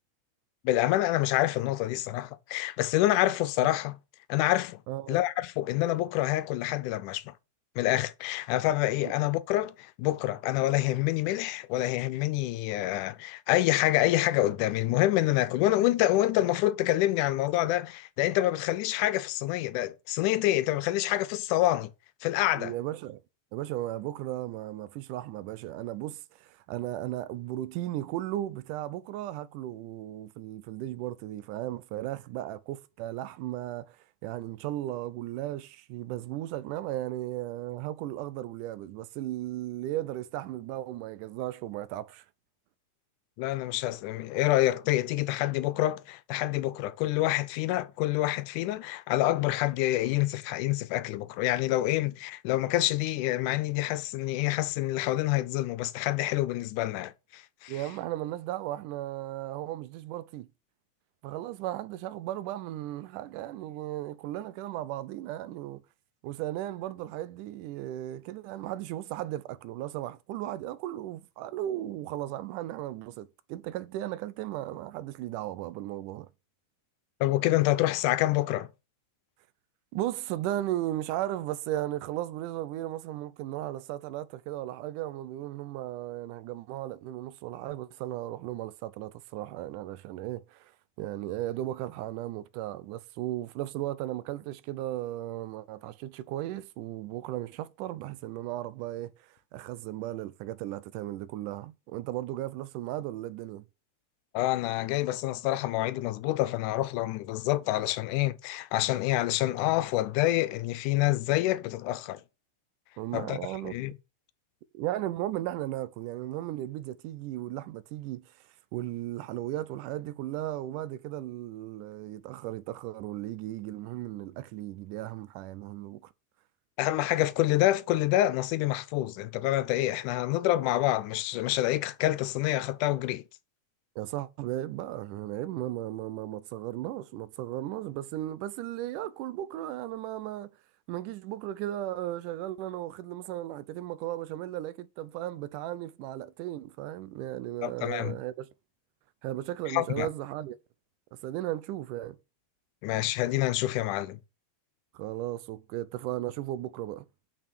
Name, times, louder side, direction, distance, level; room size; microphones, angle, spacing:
voice 1, 0.7-4.0 4.3-4.8 5.1-7.3 7.8-21.9 22.2-22.7 43.4-57.7 77.2-78.7 104.3-112.2 113.1-113.4 113.7-113.9 126.8-133.2 147.6-148.2 149.7-150.1 152.8-154.2, left 15 dB, 80° left, 2.1 m, -27 dB
voice 2, 4.9-5.2 9.0-9.1 22.6-23.2 23.5-34.0 34.2-42.3 57.7-60.5 61.2-65.8 66.2-76.3 79.9-90.7 91.0-99.1 99.5-103.6 113.0-113.7 114.7-118.3 118.7-126.1 134.0-140.5 140.9-148.5 149.2-150.6 151.1-152.2 154.9-157.1, right 14 dB, 85° right, 2.2 m, -36 dB
6.6 x 6.1 x 6.1 m
omnidirectional pair, 3.6 m